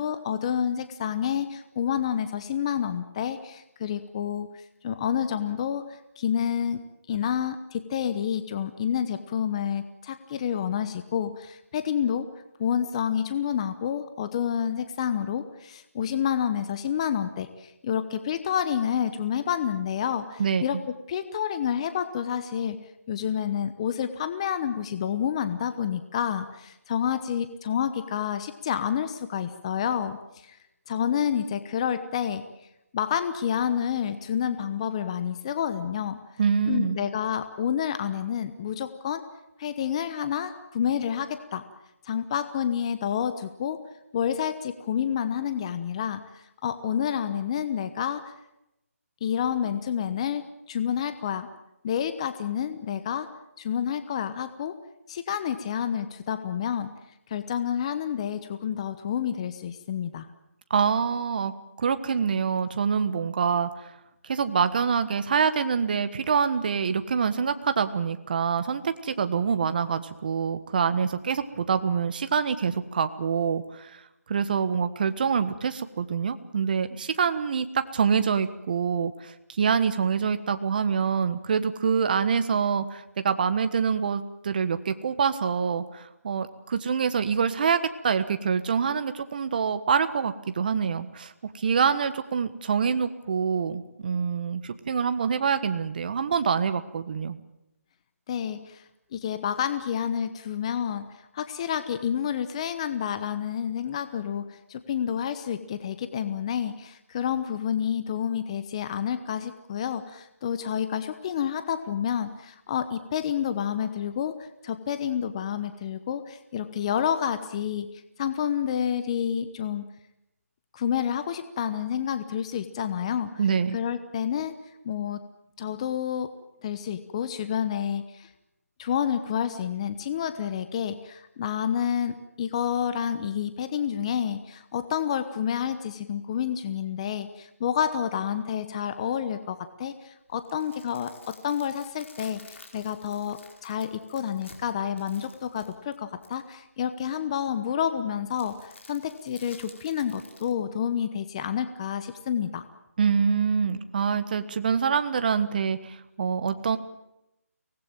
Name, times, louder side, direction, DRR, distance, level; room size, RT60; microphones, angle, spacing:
voice 1, 0.0-6.8 7.1-12.3 12.6-22.8 23.1-30.2 30.5-30.6 30.9-32.4 32.9-36.2 36.7-39.2 39.6-41.6 42.0-43.8 44.1-46.2 46.6-48.2 49.2-50.4 50.7-51.5 51.8-53.3 53.6-54.7 55.1-56.9 57.3-60.3 98.3-98.8 99.1-101.0 101.3-117.9 118.2-119.8 120.7-123.3 123.7-124.5 124.8-125.2 125.6-126.3 126.6-128.3 128.8-152.6, left 8 dB, 20° left, 11 dB, 1.0 m, -29 dB
voice 2, 36.4-37.0 60.7-61.5 61.8-63.9 64.2-74.0 74.3-87.8 88.0-97.4 123.4-123.8 153.0-156.8, right 6 dB, 35° right, 11 dB, 1.4 m, -26 dB
sound 1, 140.3-146.5 148.3-150.5, left 4 dB, 50° left, 4.6 m, -52 dB
24.0 x 19.0 x 9.0 m, 0.88 s
figure-of-eight pair, 170°, 8 cm